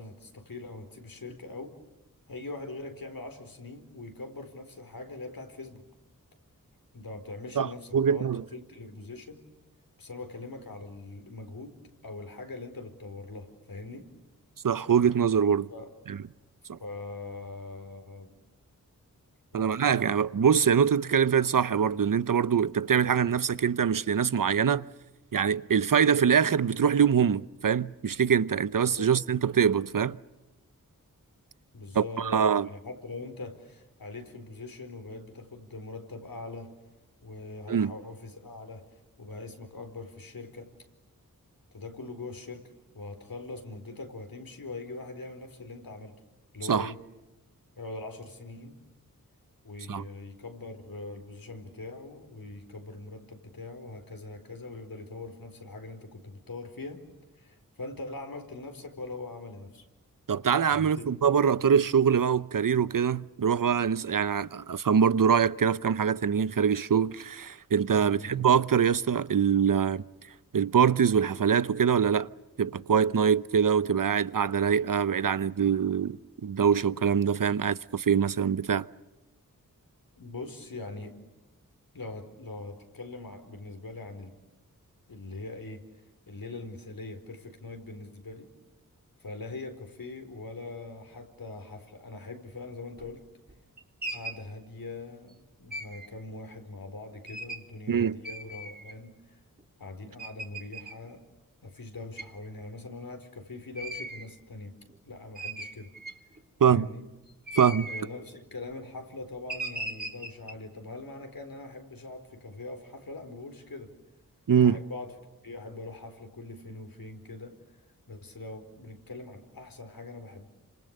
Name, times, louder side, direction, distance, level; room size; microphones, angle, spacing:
voice 1, 0.0-1.7 2.3-5.8 6.9-9.4 10.0-11.8 12.0-14.1 15.7-15.9 16.8-18.3 19.5-19.7 28.8-29.1 31.7-36.7 37.2-40.7 41.7-46.1 46.5-47.0 47.8-48.8 49.6-57.0 57.4-59.8 60.7-61.2 68.0-68.5 80.2-81.2 81.9-84.3 85.1-85.8 86.3-88.5 89.2-93.2 94.1-99.4 99.8-101.2 101.6-104.8 105.1-105.9 106.6-107.0 107.9-113.9 114.6-115.2 115.4-117.8 118.1-120.5, left 2 dB, 80° left, 4.5 m, -42 dB
voice 2, 7.6-8.4 14.6-15.7 16.1-16.2 16.7-16.8 19.5-24.8 25.3-30.2 31.9-32.7 37.7-37.9 46.7-46.9 49.9-50.0 60.3-70.0 70.5-72.3 72.6-76.2 76.4-78.9 97.9-98.2 106.6-106.9 107.6-107.9 114.5-114.8, right 7 dB, 70° right, 0.8 m, -24 dB
sound 1, 93.0-93.1 93.5-94.4 95.7-96.1 97.3-97.7 98.2-98.9 99.6-99.7 100.2-101.0 102.2-102.3 103.8-104.3 104.9-105.0 105.4-106.4 107.3-108.1 109.5-110.5, right 1 dB, 25° right, 2.8 m, -38 dB
29.5 x 26.5 x 6.7 m
wide cardioid pair, 70°, 34 cm